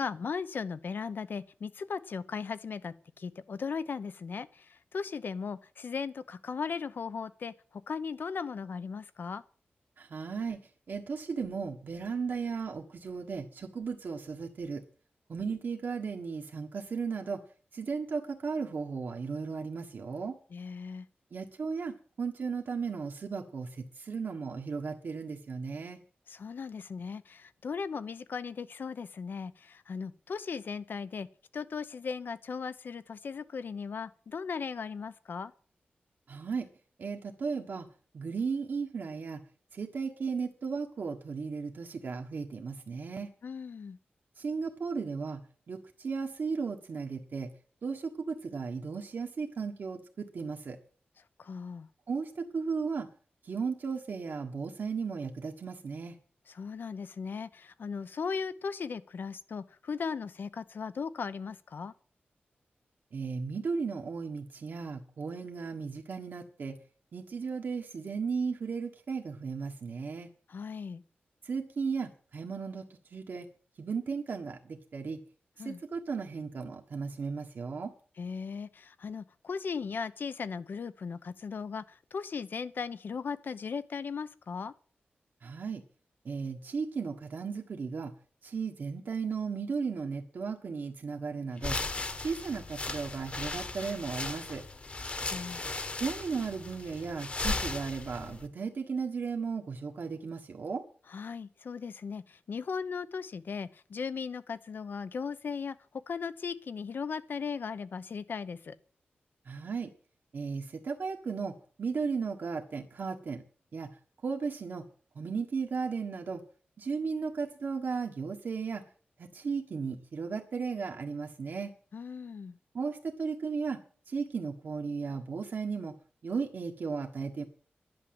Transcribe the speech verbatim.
がマンションのベランダでミツバチを飼い始めたって聞いて驚いたんですね。都市でも自然と関われる方法って他にどんなものがありますか？はい。えー都市でもベランダや屋上で植物を育てる、コミュニティガーデンに参加するなど、自然と関わる方法はいろいろありますよ。ねえ。野鳥や昆虫のための巣箱を設置するのも広がっているんですよね。そうなんですね。どれも身近にできそうですね。あの都市全体で人と自然が調和する都市づくりにはどんな例がありますか？はい。えー例えば、グリーンインフラや生態系ネットワークを取り入れる都市が増えていますね。うん。シンガポールでは緑地や水路をつなげて動植物が移動しやすい環境を作っています。そっか。こうした工夫は気温調整や防災にも役立ちますね。そうなんですね。あのそういう都市で暮らすと普段の生活はどう変わりますか？えー緑の多い道や公園が身近になって日常で自然に触れる機会が増えますね。はい。通勤や買い物の途中で気分転換ができたり、季うん。節ごとの変化も楽しめますよ。ええ、あの個人や小さなグループの活動が都市全体に広がった事例ってありますか？はい。えー地域の花壇作りが市全体の緑のネットワークにつながるなど、小さな活動が広がった例もあります。うん。興味のある分野や地域があれば、具体的な事例もご紹介できますよ。はい、そうですね。日本の都市で住民の活動が行政や他の地域に広がった例があれば知りたいです。はい。えー世田谷区の緑のガーテン、カーテンや神戸市のコミュニティガーデンなど、住民の活動が行政や他地域に広がった例がありますね。うん。こうした取り組みは地域の交流や防災にも良い影響を与えて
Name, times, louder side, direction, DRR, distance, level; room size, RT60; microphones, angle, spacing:
voice 1, 0.0-9.4 20.5-21.1 26.3-31.3 31.5-35.5 43.4-44.0 51.4-51.9 56.5-61.9 70.5-71.0 75.6-75.8 78.2-84.7 95.2-95.6 101.1-105.8 106.1-108.7 121.9-122.6, left 5 dB, 60° left, 14 dB, 0.8 m, -37 dB
voice 2, 10.0-10.6 10.9-14.8 15.3-17.4 17.7-20.4 21.3-26.0 36.3-36.7 37.0-37.9 38.1-39.4 39.7-43.3 44.4-45.4 45.7-47.5 47.8-50.8 52.1-53.1 53.4-56.1 63.1-66.8 67.1-70.3 71.4-72.8 73.1-73.5 73.8-75.2 75.6-77.9 85.4-85.8 86.2-88.1 88.4-91.8 92.2-94.6 96.0-100.8 109.4-109.9 110.3-113.4 113.7-113.9 114.2-114.8 115.1-116.4 116.8-118.8 119.2-121.7 122.7-123.8 124.1-125.9 126.2-127.4, right 5 dB, 60° right, 2 dB, 1.5 m, -35 dB
sound 1, 91.6-98.5, left 3 dB, 30° left, 1.3 m, -37 dB
12.0 x 11.0 x 7.8 m, 0.43 s
wide cardioid pair, 170°, 4 cm